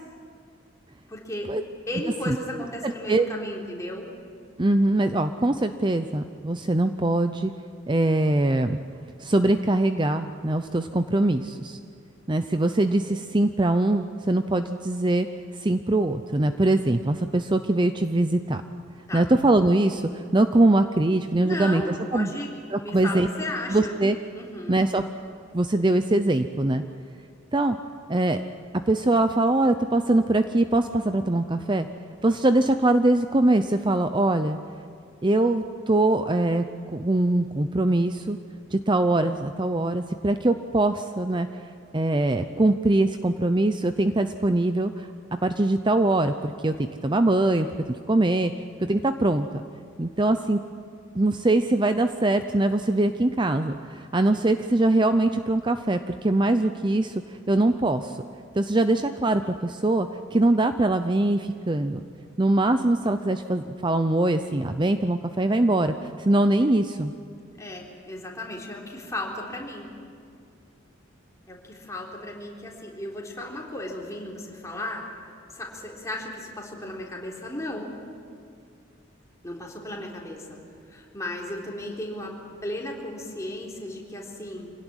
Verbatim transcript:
Porque N assim, coisas acontecem no meio do caminho, entendeu? Uhum, mas, ó, com certeza, você não pode é, sobrecarregar, né, os teus compromissos. Né? Se você disse sim para um, você não pode dizer sim para o outro. Né? Por exemplo, essa pessoa que veio te visitar. Ah. Né? Eu estou falando isso não como uma crítica, nem um julgamento. Eu só pode como exemplo. Você, você, uhum. né, só você deu esse exemplo. Né? Então, é, a pessoa fala, olha, eu estou passando por aqui, posso passar para tomar um café? Você já deixa claro desde o começo. Você fala, olha, eu estou é, com um compromisso de tal hora a tal hora. Se para que eu possa, né, é, cumprir esse compromisso, eu tenho que estar disponível a partir de tal hora, porque eu tenho que tomar banho, porque eu tenho que comer, porque eu tenho que estar pronta. Então, assim, não sei se vai dar certo, né, você vir aqui em casa, a não ser que seja realmente para um café, porque mais do que isso, eu não posso. Então, você já deixa claro para a pessoa que não dá para ela vir e ir ficando. No máximo, se ela quiser te fazer, falar um oi, assim, ah, vem, toma um café e vai embora. Senão, nem isso. É, exatamente. É o que falta para mim. É o que falta para mim, que assim, eu vou te falar uma coisa, ouvindo você falar, você acha que isso passou pela minha cabeça? Não. Não passou pela minha cabeça. Mas eu também tenho a plena consciência de que, assim,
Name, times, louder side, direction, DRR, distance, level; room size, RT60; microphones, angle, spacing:
voice 1, 1.1-1.5 1.9-4.1 19.1-19.2 21.4-22.5 22.8-23.9 24.4-24.8 67.6-69.9 71.5-75.0 75.5-77.9 79.4-80.6 80.9-82.4 82.6-84.7, left 1 dB, 15° left, -2 dB, 3.8 m, -35 dB
voice 2, 2.8-3.3 4.6-7.5 7.9-8.8 9.2-11.8 12.3-15.3 15.6-18.6 19.1-22.3 22.7-23.3 23.7-24.2 24.7-25.0 25.5-26.8 27.5-27.8 28.1-28.4 28.9-31.9 32.2-34.6 35.2-38.4 38.7-41.5 41.9-45.1 45.4-47.7 48.1-48.5 48.9-49.5 50.0-50.6 51.1-57.2 57.5-58.2 58.6-62.0 62.4-67.1, right 2 dB, 25° right, 8 dB, 0.6 m, -22 dB
25.5 x 17.5 x 9.9 m, 2.3 s
head